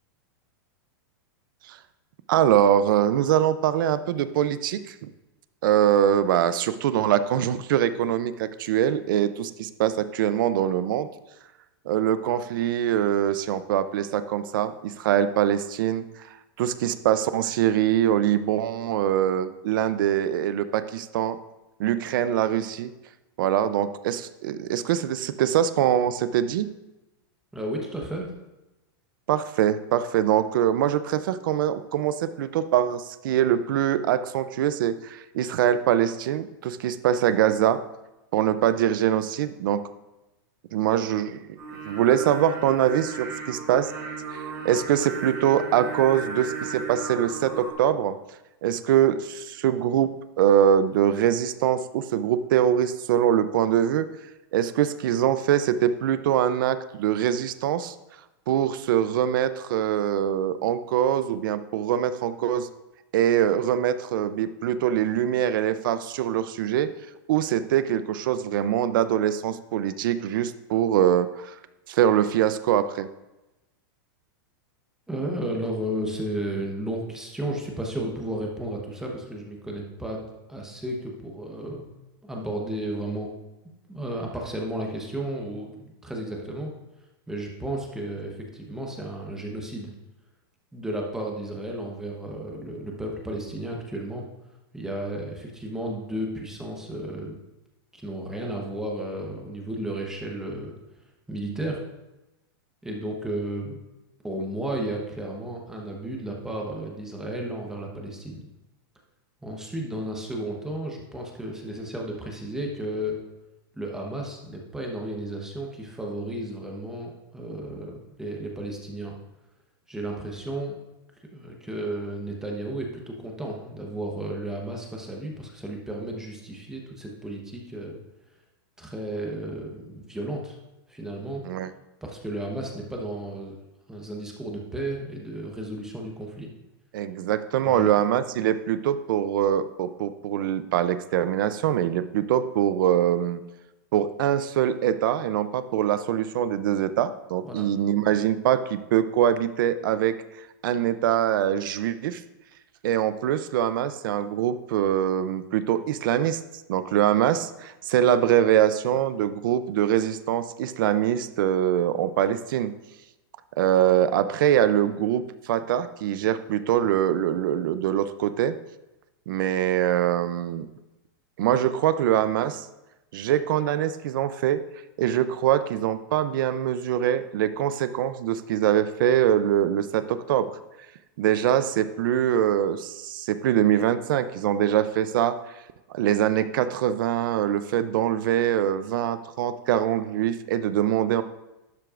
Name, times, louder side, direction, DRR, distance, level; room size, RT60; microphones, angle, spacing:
voice 1, 2.3-5.1 5.6-11.1 11.9-16.3 16.6-21.4 21.8-22.9 23.4-26.7 29.3-37.8 38.3-39.8 40.7-41.5 41.9-43.9 44.3-48.2 48.6-50.1 50.4-54.1 54.5-57.9 58.5-62.7 63.1-66.9 67.3-71.5 71.9-73.1 131.4-131.7 136.9-143.4 143.9-150.2 150.6-152.2 152.8-156.4 156.7-162.7 163.6-168.6 169.3-170.7 171.4-172.7 173.1-174.6 175.0-180.5 181.2-185.4 185.9-191.2, right 10 dB, 60° right, 13 dB, 0.5 m, -23 dB
voice 2, 27.5-28.3 75.1-80.2 80.5-81.9 82.2-83.3 83.9-86.7 87.3-89.9 90.7-94.3 94.7-97.4 97.9-100.7 101.3-101.8 102.8-103.8 104.2-108.5 109.4-113.2 113.8-119.2 119.9-120.8 121.3-128.0 128.8-130.6 130.9-131.4 132.0-133.5 133.9-136.5 137.6-138.0 147.4-147.7, right 1 dB, 5° right, -1 dB, 1.0 m, -33 dB
Singing, 41.6-47.7, right 5 dB, 25° right, 3.2 m, -35 dB
11.5 x 7.8 x 2.5 m, 0.99 s
supercardioid pair, 170°, 13 cm